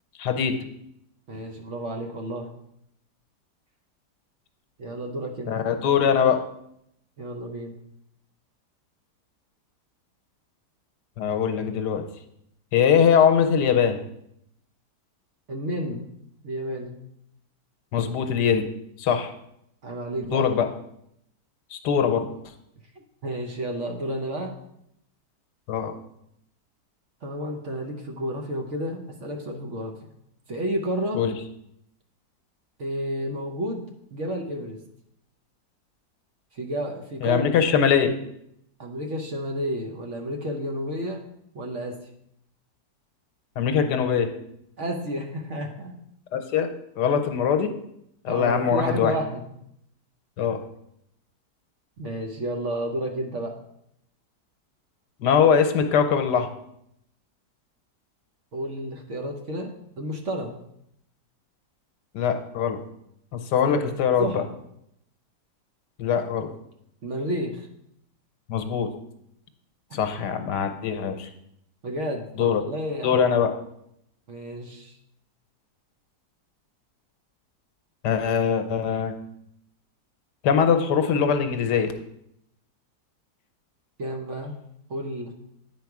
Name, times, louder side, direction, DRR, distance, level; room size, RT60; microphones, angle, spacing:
voice 1, 0.2-0.6 5.5-6.4 11.2-12.1 12.7-14.0 17.9-18.7 19.0-19.3 20.3-20.7 21.7-22.3 25.7-25.9 31.1-31.3 37.2-38.1 43.6-44.3 46.3-46.7 47.0-47.7 48.2-49.1 50.4-50.6 55.2-56.5 62.1-62.8 63.3-64.4 66.0-66.5 68.5-68.9 69.9-71.3 72.4-72.6 73.0-73.5 78.0-79.1 80.4-81.9, left 7 dB, 80° left, 7 dB, 1.3 m, -22 dB
voice 2, 1.3-2.5 4.8-5.6 7.2-7.8 15.5-16.1 16.4-17.0 19.8-20.5 22.9-24.5 27.2-30.0 30.5-31.2 32.8-33.9 34.1-34.8 36.5-37.6 38.8-41.2 41.5-42.0 44.8-46.0 48.3-49.4 52.0-53.5 58.5-60.5 63.7-63.9 64.2-64.5 67.0-67.7 69.9-70.0 71.8-73.2 74.3-74.9 84.0-84.5 84.9-85.3, equal, 50° right, 2 dB, 1.1 m, -31 dB
9.2 x 4.9 x 4.7 m, 0.76 s
omnidirectional pair, 1.8 m